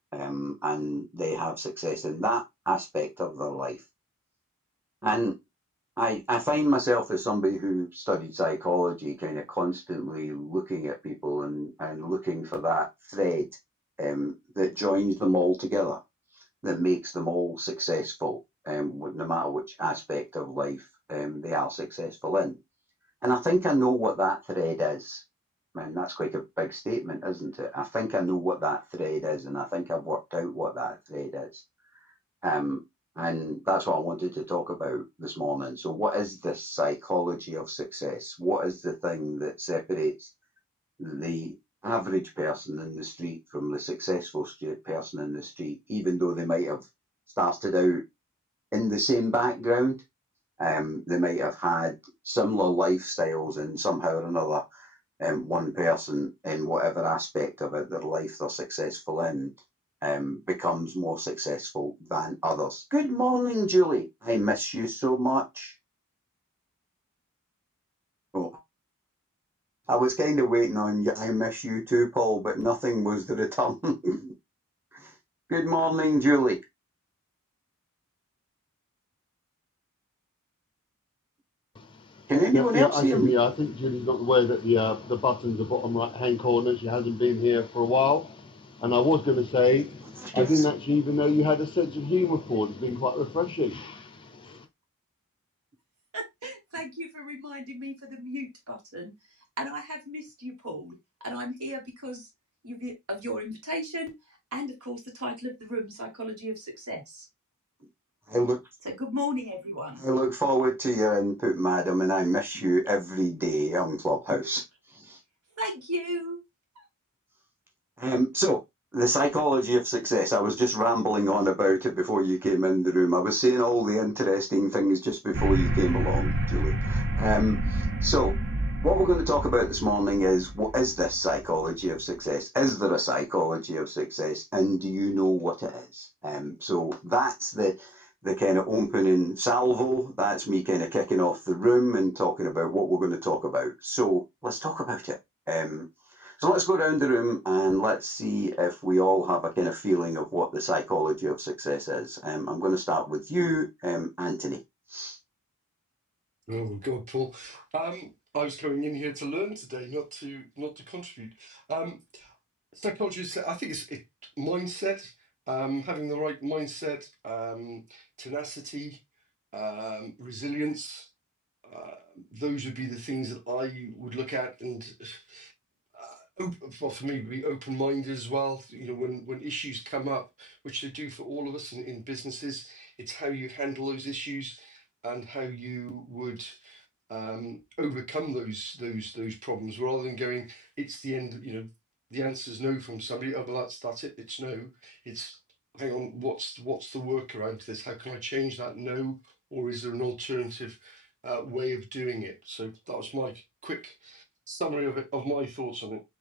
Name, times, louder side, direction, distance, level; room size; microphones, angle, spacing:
voice 1, 0.1-3.8 5.0-5.3 6.0-13.5 14.0-16.0 16.6-18.4 18.6-20.8 21.1-22.6 23.2-25.2 25.7-31.5 32.4-32.8 33.2-40.3 41.0-41.5 41.8-46.8 47.4-48.0 48.7-50.0 50.6-52.0 52.2-54.9 55.2-59.5 60.0-65.7 68.3-68.5 69.9-74.3 74.9-75.1 75.5-76.6 82.3-83.3 90.2-90.7 108.3-108.6 110.0-114.6 114.9-115.2 118.0-118.6 118.9-128.3 128.8-145.1 145.5-145.8 146.2-154.6 154.9-155.2, equal, 10° right, 1.1 m, -27 dB
voice 2, 82.5-88.4 88.8-94.1, left 3 dB, 25° left, 0.5 m, -25 dB
voice 3, 96.1-99.1 99.6-101.0 101.2-102.3 102.6-104.1 104.5-107.3 108.8-110.0 115.6-116.4 116.8-116.9, equal, 90° right, 1.9 m, -35 dB
sound 1, 125.3-131.8, right 1 dB, 55° right, 0.6 m, -28 dB
voice 4, 156.5-162.3 162.7-164.0 164.4-165.1 165.5-169.0 169.5-171.0 171.6-175.5 175.9-186.8 187.1-191.7 192.1-195.4 195.7-199.2 199.5-203.3 203.6-206.0, right 1 dB, 35° right, 1.2 m, -34 dB
3.8 x 3.1 x 3.3 m
head